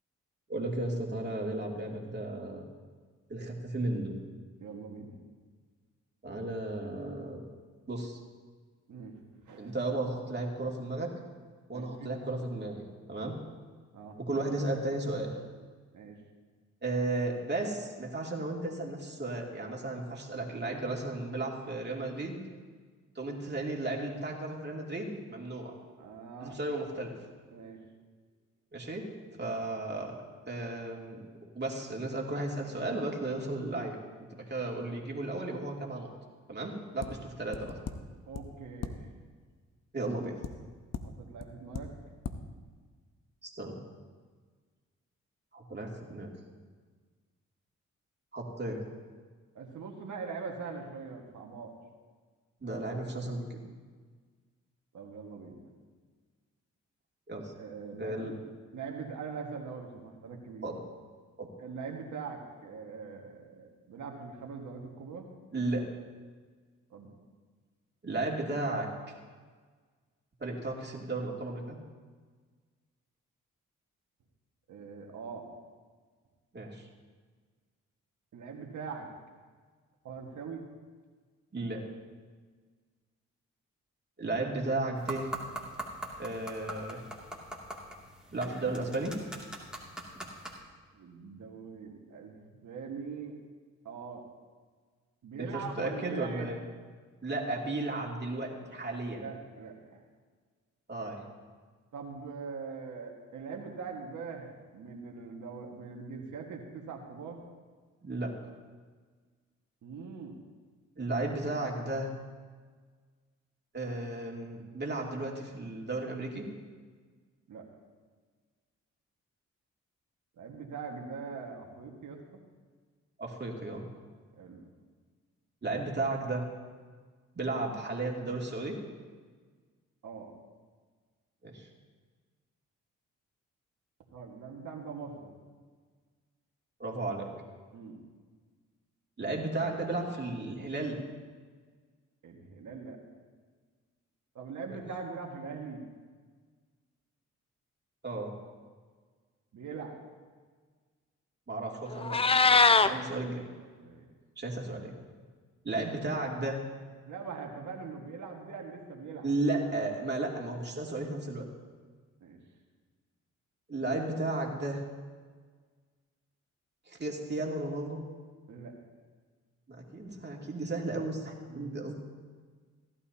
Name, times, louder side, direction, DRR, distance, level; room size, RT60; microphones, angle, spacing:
voice 1, 0.5-2.7 3.3-4.2 6.2-7.4 7.9-8.2 9.6-11.1 11.7-13.4 14.2-15.3 16.8-22.4 23.1-25.7 26.4-27.2 28.7-29.1 29.4-30.2 30.5-31.2 31.5-36.1 36.5-37.8 39.9-40.4 43.4-43.7 45.5-46.3 48.3-48.8 52.6-53.6 57.3-57.5 58.0-58.3 60.6-60.8 61.4-61.5 65.5-65.8 68.0-68.9 70.4-71.8 76.5-76.9 81.5-81.8 84.2-85.3 86.2-87.0 88.3-89.1 95.4-96.6 97.2-99.3 100.9-101.2 108.0-108.3 111.0-112.1 113.7-116.4 123.2-123.9 125.6-126.4 127.3-128.8 131.4-131.7 136.8-137.3 139.2-141.0 148.0-148.3 151.5-152.3 152.8-153.4 154.4-154.9 155.6-156.6 159.2-161.5 163.7-164.8 166.9-168.0 169.7-172.0, right 2 dB, 35° right, -1 dB, 2.7 m, -34 dB
voice 2, 4.6-5.1 8.9-9.2 9.5-9.7 11.7-12.1 13.9-14.2 15.9-16.2 26.0-26.6 27.5-27.8 38.3-39.1 41.0-41.9 49.6-51.7 54.9-55.6 57.6-58.4 58.7-60.6 61.6-65.3 66.9-67.1 74.7-75.5 78.3-79.1 80.0-80.6 90.9-93.4 93.8-94.2 95.2-96.6 99.2-100.0 101.9-107.4 109.8-110.4 117.5-117.7 120.4-122.4 124.4-124.6 130.0-130.3 134.1-135.3 137.7-138.0 142.2-143.0 144.4-145.8 149.5-150.0 153.8-154.1 157.1-159.3 162.2-162.4 168.5-168.8 171.5-171.7, right 5 dB, 70° right, 1 dB, 1.8 m, -42 dB
sound 1, 37.0-37.1 37.5-37.9 38.3-38.4 38.8-38.9 40.4-40.5 40.9-41.0 41.4-41.5 41.7-41.8 42.2-42.3, left 7 dB, 55° left, 1.0 m, -37 dB
sound 2, 85.0-90.6, right 1 dB, 5° right, 2.6 m, -42 dB
Meow, 151.9-152.9, left 4 dB, 20° left, 0.5 m, -21 dB
16.5 x 12.0 x 2.9 m, 1.5 s
supercardioid pair, 55°, 31 cm